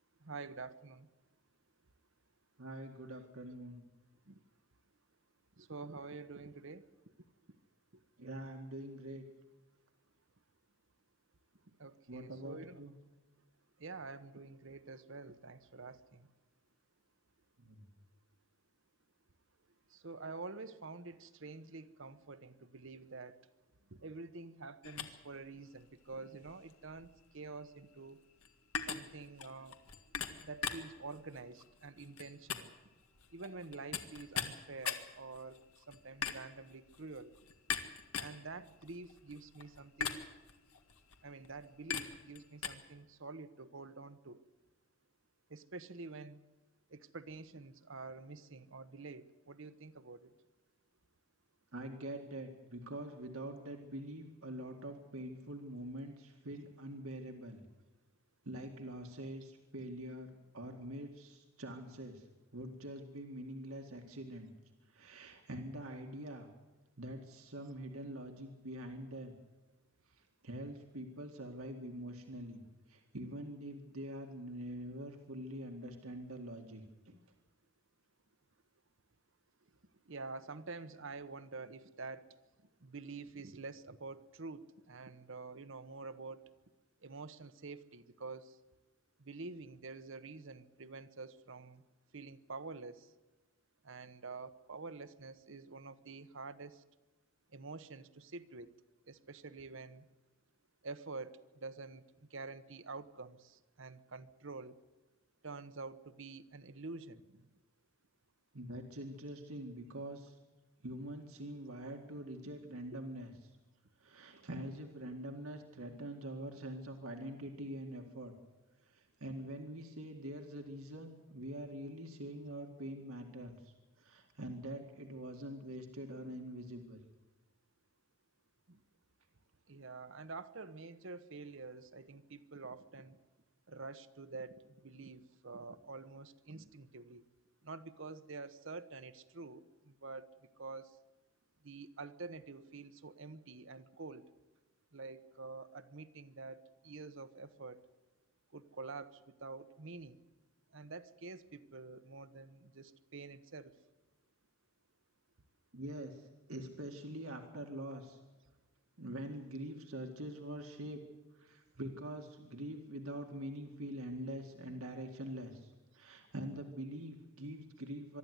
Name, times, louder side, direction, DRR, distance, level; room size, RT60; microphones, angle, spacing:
voice 1, 0.2-1.1 4.3-4.4 5.6-6.9 7.2-7.3 7.9-8.0 11.8-12.8 13.8-16.3 19.9-23.4 23.9-28.2 28.8-29.8 30.4-32.7 33.3-37.3 38.2-40.2 41.2-44.4 45.5-46.4 46.9-50.3 80.1-82.3 82.8-86.4 87.0-88.6 89.2-91.8 92.1-93.1 93.8-96.8 97.5-98.7 99.1-100.1 100.8-102.0 102.3-104.7 105.4-107.5 112.9-113.0 128.7-128.8 129.7-133.2 133.7-137.2 137.6-140.3 140.6-141.0 141.6-144.3 144.9-147.8 148.5-150.2 150.7-153.7, right 3 dB, 60° right, 12 dB, 1.0 m, -48 dB
voice 2, 2.6-3.8 8.2-9.2 12.1-13.0 17.6-17.9 51.7-57.6 58.4-62.3 62.5-64.5 64.9-66.5 67.0-69.3 70.4-72.6 72.9-77.2 108.5-110.4 110.8-113.5 114.0-118.3 118.8-127.0 155.7-158.2 159.0-161.0 161.4-168.2, right 1 dB, 80° right, 2 dB, 2.1 m, -45 dB
sound 1, 24.8-42.7, left 7 dB, 90° left, 1.8 m, -43 dB
23.5 x 13.0 x 9.6 m, 1.2 s
head